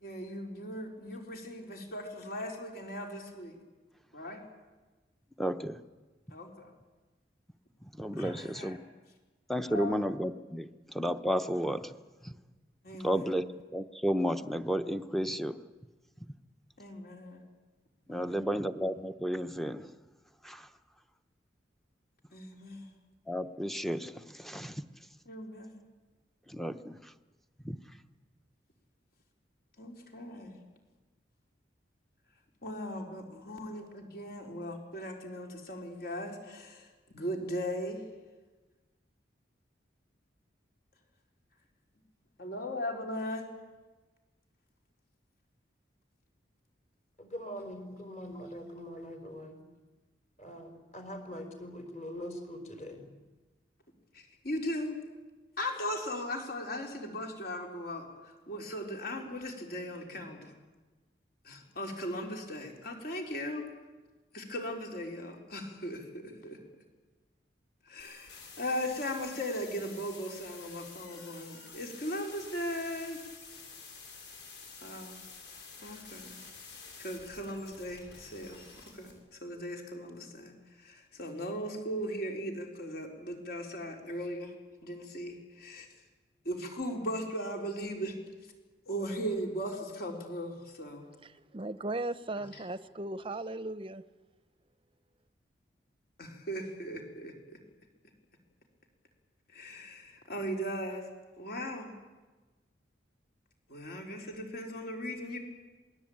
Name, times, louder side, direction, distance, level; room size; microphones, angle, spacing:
voice 1, 0.0-3.6 4.1-4.4 6.3-6.7 8.1-8.7 9.7-10.0 12.8-13.4 16.8-17.4 18.1-18.6 22.3-22.9 25.3-25.8 29.8-30.6 32.6-38.0 42.4-43.5 54.1-55.0 55.6-60.5 61.4-63.7 64.3-66.6 67.8-73.2 74.8-75.2 75.8-76.4 76.7-84.5 84.8-85.9 86.4-88.2 88.9-91.1 92.4-92.6 96.2-97.6 99.5-101.1 101.4-101.9 103.7-105.4, equal, 55° left, 4.2 m, -38 dB
voice 2, 5.4-5.8 7.8-8.8 9.5-11.9 12.2-12.3 13.0-13.4 13.7-15.6 18.1-19.9 20.4-20.7 23.3-24.9 26.5-27.1 27.6-27.8, equal, ahead, 0.8 m, -32 dB
voice 3, 47.2-49.6 50.4-53.1, equal, 40° left, 4.6 m, -43 dB
sound 1, 68.0-79.1, left 4 dB, 75° left, 7.2 m, -50 dB
voice 4, 91.5-94.0, right 2 dB, 30° right, 0.8 m, -37 dB
27.0 x 20.5 x 8.7 m
head